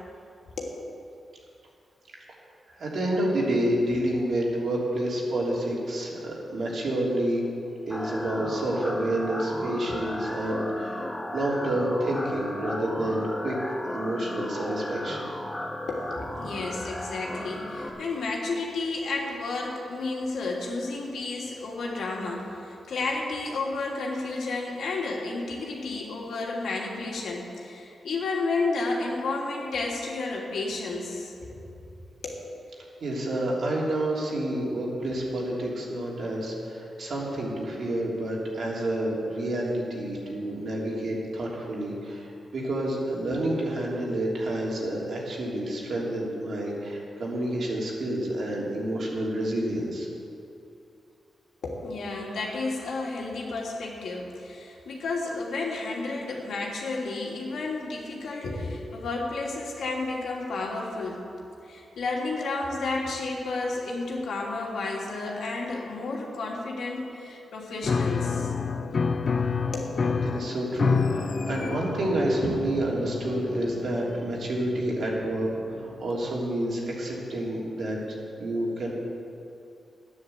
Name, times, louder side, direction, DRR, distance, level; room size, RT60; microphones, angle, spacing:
voice 1, 2.8-7.4 7.9-13.6 13.9-15.3 33.0-50.1 70.2-78.0 78.4-78.9, right 1 dB, 60° right, -3 dB, 3.3 m, -29 dB
sound 1, 7.9-17.9, left 1 dB, 5° left, 1.6 m, -35 dB
voice 2, 15.9-31.7 32.2-32.5 51.6-61.2 61.6-68.5 69.7-69.9, left 3 dB, 80° left, -1 dB, 2.6 m, -32 dB
Piano, 67.8-76.3, left 5 dB, 50° left, 0.5 m, -29 dB
12.0 x 9.7 x 8.1 m, 2.7 s
wide cardioid pair, 110°, 0 cm